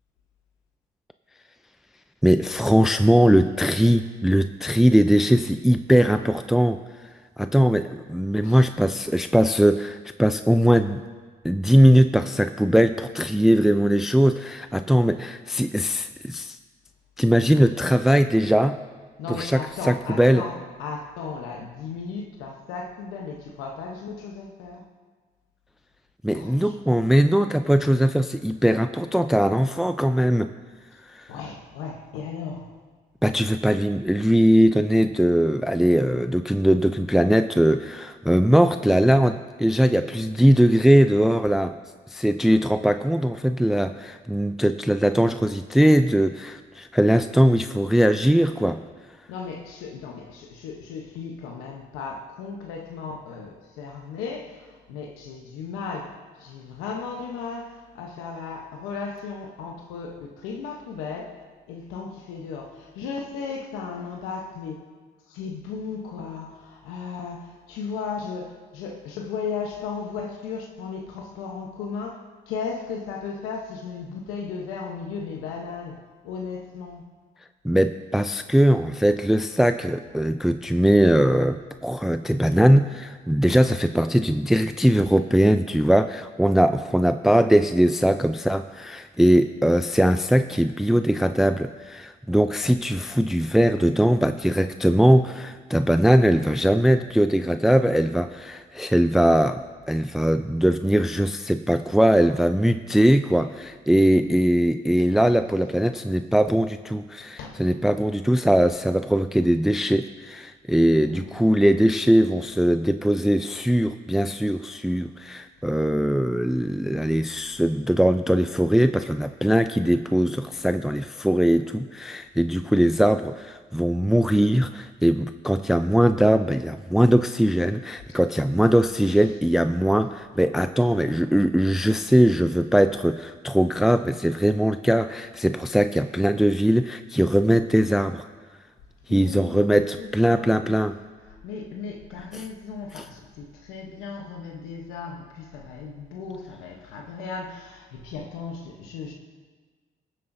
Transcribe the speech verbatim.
Mais franchement, le tri, le tri des déchets, c'est hyper important. Attends, mais, mais moi, je passe, je passe, euh, je passe au moins dix minutes par sac poubelle pour trier vraiment les choses. Attends, mais si, si- si- t'imagines le travail déjà Non pour mais chaque attends, sac poubelle? attends, attends là, dix minutes par sac poubelle, mais tu crois pas que j'ai autre chose à faire? Mais non, mais non, t'as pas de choses à faire, c'est hyper important, t'as un enfant quand même. Ouais, ouais, et alors? Bah, tu veux pas lui, lui donner de, allez, euh, d'aucune, d'aucune planète euh, euh, morte, là, là, on- déjà, il y a plus dix degrés dehors, là. C'est, tu ne te rends pas compte, en fait, de la, de, de la, de la dangerosité, de, à l'instant où il faut réagir, quoi. Non mais je, non mais je, je, je suis quand même pas complètement euh, fermée, mais j'ai du mal, j'ai vraiment du mal à faire la relation entre le tri de ma poubelle et le temps qu'il fait dehors. Je sais que ça a un impact, mais c'est bon quoi. Euh, tu vois, je, je, je voyage pas en voiture, je prends les transports en commun. Qu'est-ce que ça peut faire si je mets une bouteille de verre au milieu de mes bananes, honnêtement? Mais parce que, en fait, le sac euh, que tu mets euh, pour euh, tes bananes, déjà, ça fait partie d'une directive européenne, tu vois. On a, on n'a pas décidé de ça comme ça. Et euh, c'est un sac qui est biodégradable. Donc, si tu fous du verre dedans, bah, directement, ta banane, elle va jamais être biodégradable. Elle va, elle va, elle va devenir je sais pas quoi. Elle va muter, quoi. Et, et, et là, là, pour la planète, ce n'est pas bon du tout. Ce n'est pas bon du tout. Ça, ça va provoquer des déchets. Et du coup, les déchets vont se déposer sur, bien sûr, sur euh, aller se- dans, dans les forêts, parce qu'il y en a plein qui déposent leurs sacs dans les forêts et tout. Et du coup, les arbres vont mourir. Et quand il y a moins d'arbres, ben, il y a moins d'oxygène. Et quand il y a moins d'oxygène, il y a moins. Mais attends, mais je, je je sais, je veux pas être trop grave, mais c'est vraiment le cas. C'est pour ça qu'il y a plein de villes qui remettent des arbres. Ils en Oui, remettent oui, plein, plein, plein. mais, mais t'as raison, enfin, c'est c'est très bien remettre des arbres, en plus ça va être beau, ça va être agréable. Et puis attends, je, je,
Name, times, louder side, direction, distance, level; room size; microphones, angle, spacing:
voice 1, 2.2-6.8 7.4-11.0 11.4-16.6 17.2-18.8 19.3-20.4 26.2-30.5 31.0-31.3 33.2-41.8 42.1-48.8 77.6-99.6 99.9-138.2 139.1-141.0 142.3-142.4 142.9-143.1, equal, ahead, 0.4 m, -20 dB
voice 2, 8.4-8.8 17.4-17.7 18.3-18.4 19.2-24.8 26.3-26.7 31.3-32.7 49.3-61.4 61.7-64.8 65.3-72.2 72.5-77.0 107.4-107.7 110.9-111.5 128.1-128.2 129.0-129.3 139.1-140.8 141.3-149.1, left 5 dB, 85° left, 0.9 m, -36 dB
22.5 x 7.6 x 2.6 m
supercardioid pair, 50°, 21 cm